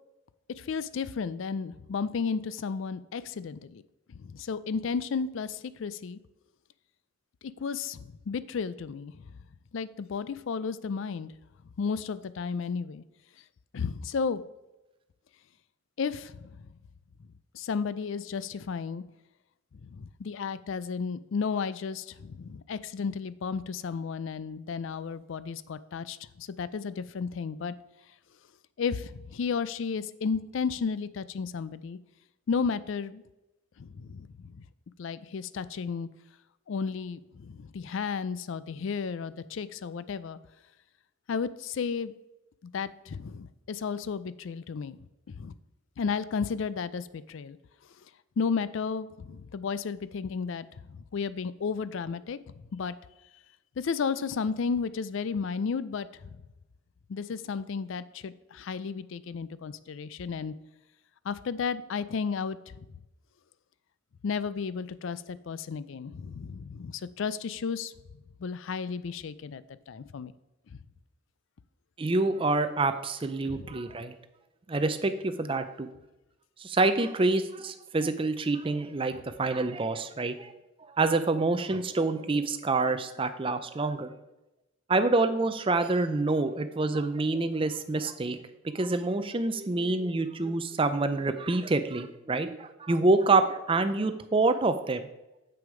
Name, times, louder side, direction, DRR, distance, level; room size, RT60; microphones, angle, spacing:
voice 1, 0.6-3.8 4.1-6.2 7.4-9.3 9.7-11.3 11.8-13.0 13.7-14.4 16.0-16.7 17.5-19.0 19.8-27.7 28.8-32.0 32.5-33.2 33.8-34.6 35.0-36.1 36.7-40.4 41.3-42.1 42.6-45.0 45.3-45.5 46.0-47.6 48.4-52.9 53.8-56.1 57.1-60.5 61.2-62.9 64.2-67.9 68.4-70.3 73.4-73.7, left 5 dB, 60° left, 16 dB, 0.4 m, -33 dB
voice 2, 72.0-74.2 74.7-75.9 76.6-80.5 80.8-84.1 84.9-88.4 88.7-95.0, right 3 dB, 25° right, 9 dB, 0.4 m, -27 dB
7.0 x 6.4 x 4.9 m, 0.99 s
head